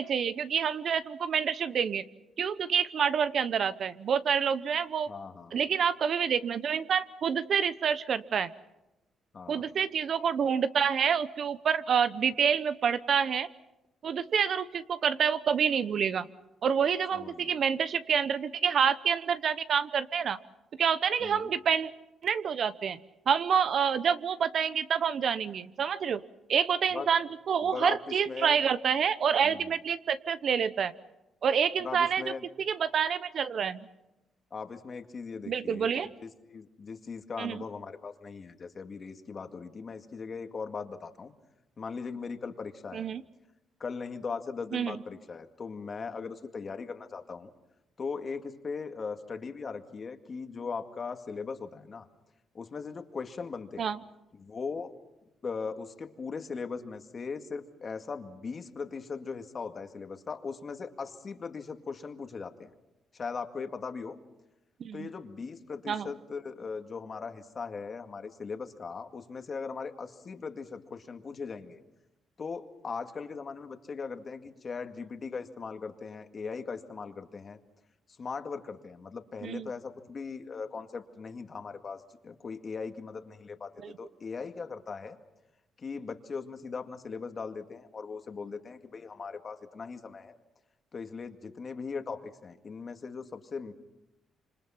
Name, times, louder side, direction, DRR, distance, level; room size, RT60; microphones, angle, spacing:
voice 1, 0.0-2.0 2.4-5.1 5.5-8.5 9.5-13.5 14.0-16.3 16.6-20.4 20.8-21.9 22.2-23.0 23.3-26.2 26.5-30.9 31.4-33.8 35.5-36.1 37.4-37.6 42.9-43.2 44.7-45.0 53.8-54.0 64.8-65.1 65.9-66.1 79.4-79.7 83.8-83.9, right 7 dB, 60° right, 14 dB, 0.9 m, -28 dB
voice 2, 5.1-5.6 9.3-9.7 17.1-17.6 21.2-21.5 26.9-27.1 27.6-28.6 29.4-29.7 31.8-32.4 34.5-35.9 36.2-41.3 41.8-43.1 43.8-47.5 48.0-52.1 52.5-53.9 54.4-54.9 55.4-62.7 63.1-64.2 64.9-71.8 72.4-77.6 78.2-85.2 85.8-90.4 90.9-93.7, left 5 dB, 40° left, 7 dB, 2.0 m, -39 dB
27.0 x 25.5 x 5.8 m, 0.94 s
cardioid pair, 90°, 0 cm